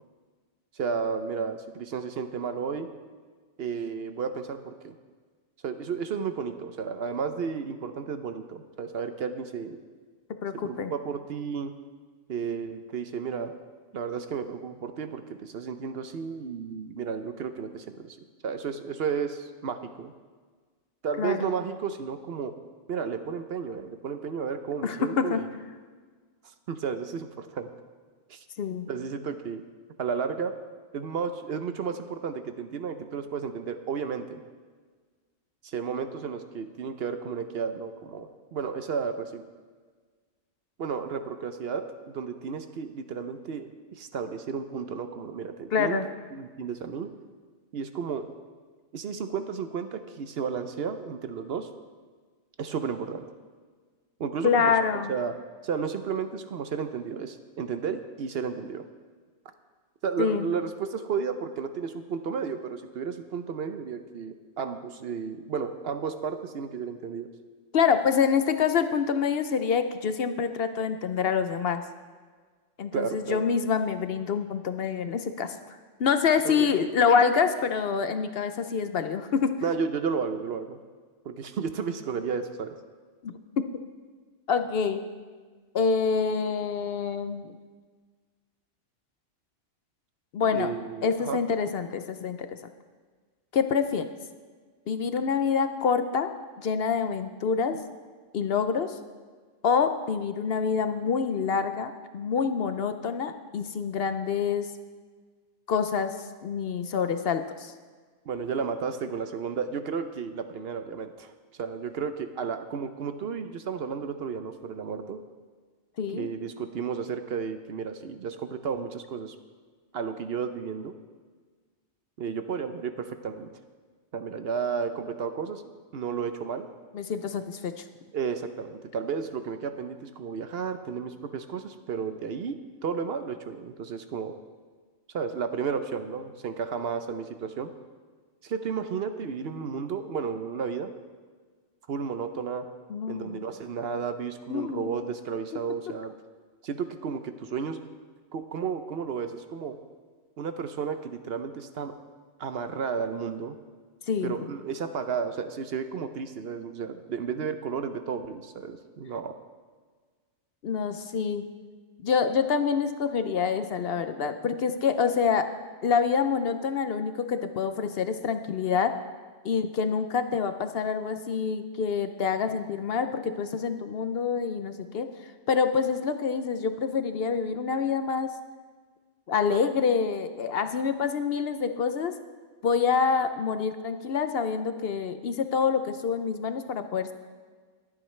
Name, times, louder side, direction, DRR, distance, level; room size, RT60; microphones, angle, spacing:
voice 1, 0.7-2.9 3.6-4.9 5.6-9.8 10.5-11.7 12.3-13.6 13.9-18.2 18.4-20.1 21.0-22.5 22.9-25.5 26.7-27.7 28.3-28.4 28.9-29.6 30.0-30.5 30.9-34.4 35.6-39.4 40.8-46.0 46.3-47.1 47.7-48.3 48.9-51.7 52.6-53.3 54.2-55.4 55.6-58.9 60.0-67.3 72.9-73.4 76.4-76.7 79.6-80.8 81.2-82.7 90.4-91.4 108.3-111.3 111.6-115.2 116.1-119.3 119.9-120.9 122.2-123.5 124.1-126.7 128.1-134.4 135.1-137.7 138.4-140.9 141.9-142.7 143.1-146.1 146.6-147.8 148.3-149.8 150.4-152.0 152.4-153.6 154.2-159.3, right 6 dB, 60° right, 9 dB, 0.9 m, -33 dB
voice 2, 10.4-10.9 21.2-21.5 24.8-25.4 28.6-28.9 45.7-46.0 54.4-55.1 60.2-60.5 67.7-71.8 72.8-75.5 76.0-79.5 83.2-83.4 84.5-85.0 85.7-87.5 90.3-90.7 91.0-92.5 93.5-94.1 94.9-96.3 96.6-97.8 98.3-99.0 99.6-104.7 105.7-106.2 106.4-107.7 116.0-116.3 126.9-127.8 142.9-143.4 144.5-145.0 154.1-154.5 160.6-161.4 162.0-165.5 165.8-169.0 169.4-175.1 175.5-178.3 179.3-182.1 182.6-187.1, left 6 dB, 60° left, 9 dB, 0.8 m, -26 dB
20.5 x 8.6 x 3.2 m, 1.5 s
omnidirectional pair, 1.2 m